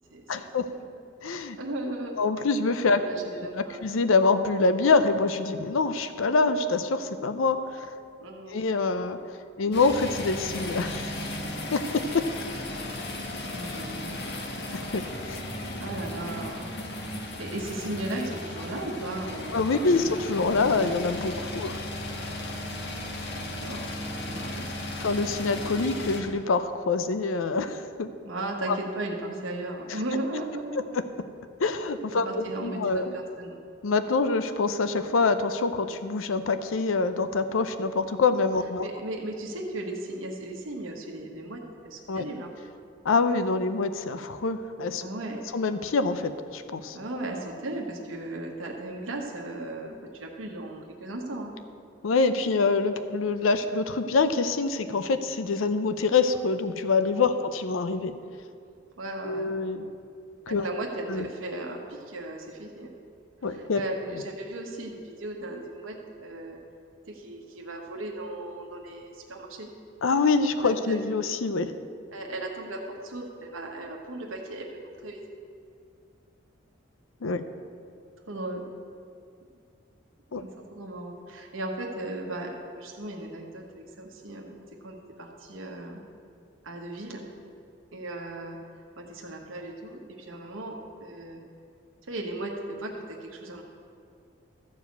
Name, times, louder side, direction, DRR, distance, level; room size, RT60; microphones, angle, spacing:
voice 1, 0.3-0.7 1.2-1.6 2.2-3.0 3.5-7.9 8.5-9.2 9.6-11.2 11.7-12.3 14.7-15.0 15.3-15.4 19.5-21.8 25.0-28.1 28.7-28.8 31.6-33.1 33.8-38.9 42.1-42.2 43.0-45.0 45.5-47.0 52.0-58.1 59.2-59.9 60.5-60.7 61.1-61.2 63.4-63.8 70.0-71.7 77.2-77.4 80.3-80.4, left 4 dB, 85° left, 10 dB, 0.6 m, -25 dB
voice 2, 1.6-2.1 2.9-3.8 8.2-8.6 13.4-14.2 15.8-16.8 17.2-20.1 21.5-21.8 23.4-23.9 24.2-24.9 28.2-30.8 32.1-33.6 38.8-42.5 45.0-45.4 46.9-51.5 57.3-57.4 59.0-59.5 60.5-62.9 63.4-66.6 67.1-69.7 70.6-71.0 72.1-74.7 75.0-75.2 78.3-78.6 80.4-86.0 86.6-87.2 87.9-88.6 89.0-91.4 92.1-93.6, right 1 dB, 85° right, 0 dB, 1.2 m, -36 dB
sound 1, 9.7-26.2, left 1 dB, 55° left, 1.3 m, -35 dB
13.5 x 4.9 x 8.0 m, 2.4 s
head